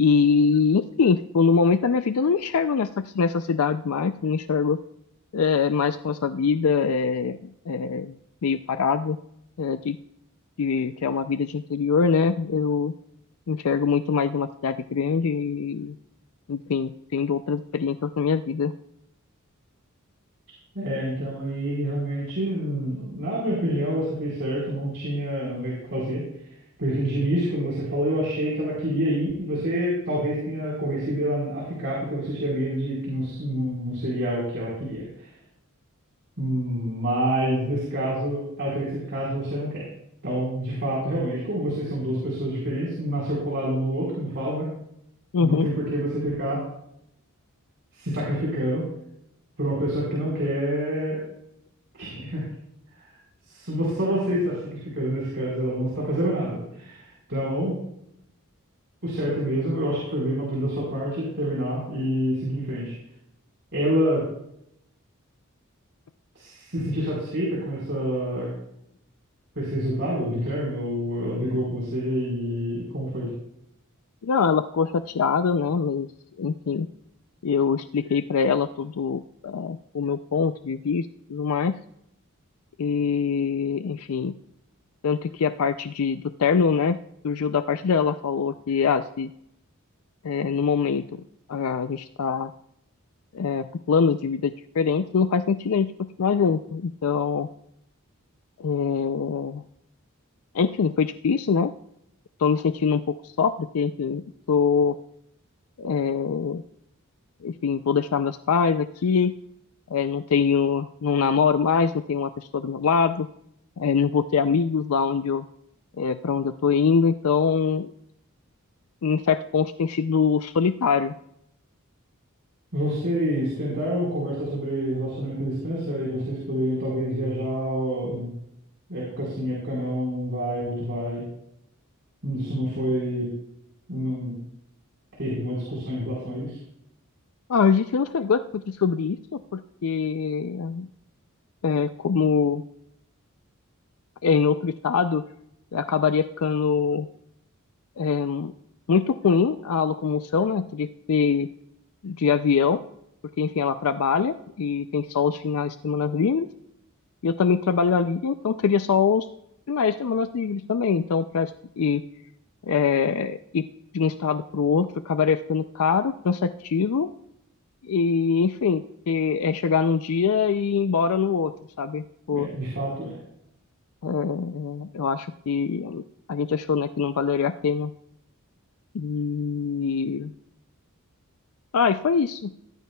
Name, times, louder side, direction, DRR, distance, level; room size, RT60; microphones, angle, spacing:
voice 1, 0.0-4.8 5.3-8.1 8.4-9.2 9.6-10.0 10.6-12.9 13.5-16.0 16.5-18.7 45.3-45.7 74.2-76.1 76.4-76.9 77.4-81.8 82.8-84.3 85.0-87.0 87.2-89.3 90.2-91.2 91.5-92.5 93.3-95.9 96.2-97.5 98.6-99.6 100.5-101.7 102.4-104.2 104.5-105.0 105.8-106.6 107.4-109.3 109.9-113.3 113.8-115.4 116.0-117.9 119.0-121.1 137.5-140.9 141.6-142.6 144.2-145.2 145.7-147.1 148.0-148.5 148.9-151.5 152.0-152.8 153.4-156.5 157.2-159.3 159.7-161.5 161.8-162.0 162.6-163.7 163.9-167.1 167.8-171.5 171.8-172.5 174.0-176.0 176.3-177.9 178.9-180.3 181.7-182.5, left 6 dB, 75° left, 10 dB, 0.4 m, -23 dB
voice 2, 20.7-26.2 26.8-35.0 36.4-39.9 40.2-44.7 45.4-46.6 47.9-48.8 49.6-51.2 52.0-52.4 53.5-57.8 59.0-62.9 63.7-64.2 66.3-68.5 69.6-73.3 122.7-128.3 128.9-131.2 132.2-133.3 133.9-134.3 135.2-136.6 172.3-173.1, equal, 60° right, -5 dB, 4.4 m, -27 dB
17.0 x 13.5 x 2.3 m, 0.76 s
head